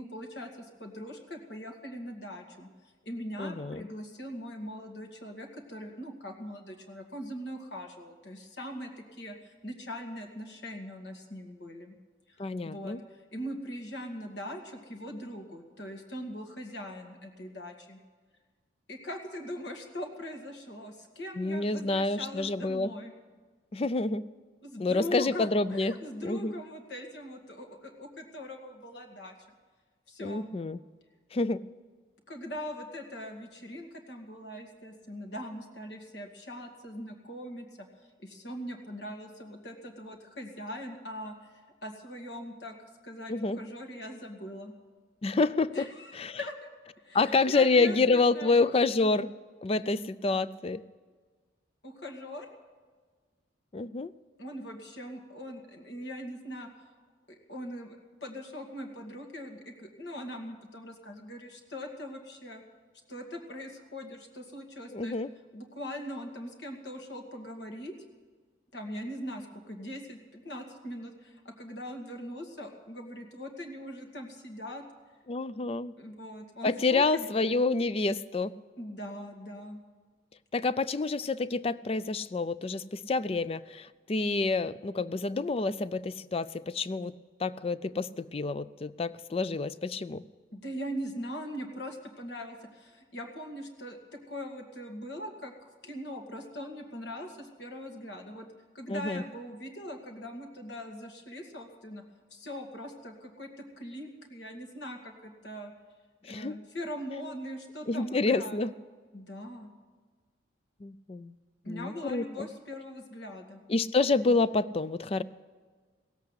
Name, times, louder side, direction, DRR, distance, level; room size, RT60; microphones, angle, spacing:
voice 1, 0.0-11.9 12.3-18.0 18.9-23.1 24.6-29.4 30.1-30.5 32.3-37.9 38.2-42.7 43.0-44.7 45.7-46.7 47.0-49.1 51.8-52.5 54.4-56.7 57.3-62.6 63.1-65.1 65.5-68.0 68.7-74.8 76.0-77.4 78.8-79.8 90.5-95.5 95.8-98.5 98.7-102.0 102.3-105.7 106.3-108.6 109.1-109.7 111.6-113.6, equal, 60° left, 3 dB, 2.2 m, -41 dB
voice 2, 3.4-3.8 12.4-13.0 21.4-22.9 23.7-24.2 24.8-26.0 26.2-26.5 30.2-30.8 31.3-31.6 43.3-43.6 45.2-45.9 46.1-46.4 47.1-49.3 49.6-50.8 53.7-54.1 64.9-65.3 75.3-75.9 76.6-78.6 80.5-87.1 87.4-90.2 98.9-99.2 106.2-106.6 107.9-108.7 110.8-111.3 111.7-112.5 113.7-115.2, left 3 dB, 30° left, 16 dB, 0.4 m, -28 dB
17.0 x 8.3 x 9.7 m, 1.5 s
head